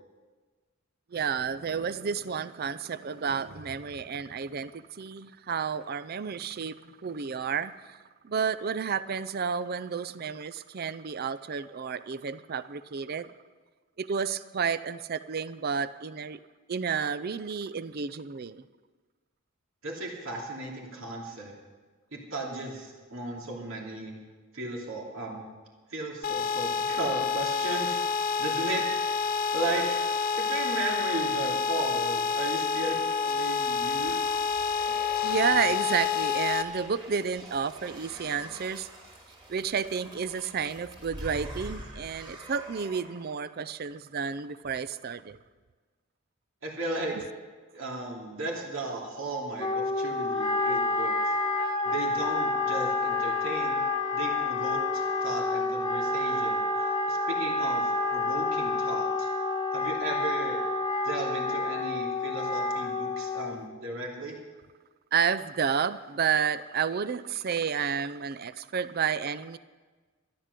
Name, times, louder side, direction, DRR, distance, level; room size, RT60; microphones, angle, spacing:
voice 1, 1.1-13.3 14.0-16.4 16.7-18.6 28.6-28.7 35.2-38.9 39.5-45.4 65.1-69.6, right 6 dB, 45° right, 16 dB, 0.5 m, -31 dB
voice 2, 19.8-21.5 22.1-24.1 24.5-25.4 25.9-29.0 29.5-30.0 30.4-34.2 46.6-47.2 47.7-53.8 54.1-59.3 59.7-60.6 61.0-64.3, right 2 dB, 70° right, -1 dB, 2.9 m, -35 dB
sound 1, 26.2-36.6, left 6 dB, 45° left, 0.6 m, -28 dB
sound 2, 33.5-43.4, right 1 dB, 20° right, 3.3 m, -46 dB
Wind instrument woodwind instrument, 49.6-63.6, left 3 dB, 20° left, 1.0 m, -29 dB
13.5 x 10.5 x 6.7 m, 1.4 s
head